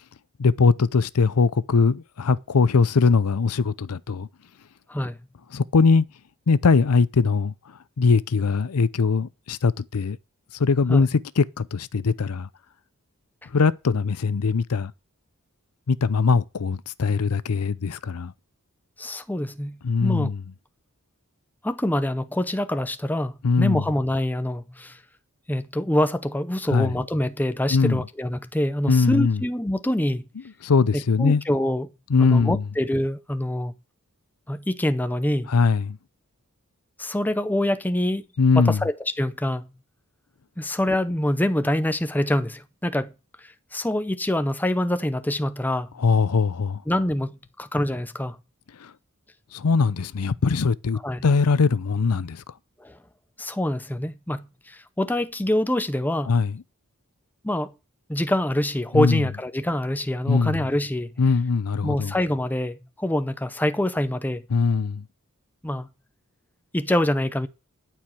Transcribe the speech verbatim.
レポートとして報告は公表するのがお仕事だと、はい、そこに、ね、対相手の利益が影響したとて、それが分析結果として出たら、はい、フラットな目線で見た見たままをこう伝えるだけですから。そうですね。うん、まああくまであのこちらからしたら、うん、根も葉もないあのえっと噂とか嘘をまとめて出してるわけではなくて、はい、あの数字をもとに、そうですよね。根拠をあの持ってるあの意見なのに、はい、それが公に渡された瞬間、うん、それはもう全部台無しにされちゃうんですよ。なんかそう一話の裁判沙汰になってしまったら、ほうほうほう、何年もかかるじゃないですか。そうなんですね。やっぱりそれって訴えられるもんなんですか？はい、そうなんですよね。まあ、お互い企業同士では、はい、まあ時間あるし、法人やから時間あるし、うん、あのお金あるし、うんうんうん、なるほど。もう最後までほぼなんか最高裁まで、うん、まあ行っちゃおうじゃないかみ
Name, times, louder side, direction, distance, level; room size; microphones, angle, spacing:
voice 1, 0.4-4.3 5.5-6.1 6.5-7.5 8.0-10.2 10.5-12.5 13.5-14.9 15.9-18.3 19.8-20.4 23.4-23.8 26.7-26.9 27.7-28.0 28.9-29.4 30.6-31.4 32.1-32.6 35.5-36.0 38.4-38.8 46.0-46.8 48.8-48.9 49.5-52.4 56.3-56.6 58.9-59.2 60.3-60.6 61.2-62.1 64.5-65.0, left 4 dB, 75° left, 0.6 m, -21 dB
voice 2, 19.0-20.3 21.6-25.0 25.5-30.2 30.9-31.9 32.2-33.7 34.5-35.5 37.0-38.2 38.5-39.7 40.6-43.1 43.4-45.9 46.9-48.4 51.0-51.2 52.8-53.0 53.4-56.3 57.4-57.7 58.1-61.1 61.8-64.4 65.6-65.9 66.7-67.5, left 1 dB, 10° left, 0.6 m, -25 dB
11.5 x 4.8 x 7.5 m
head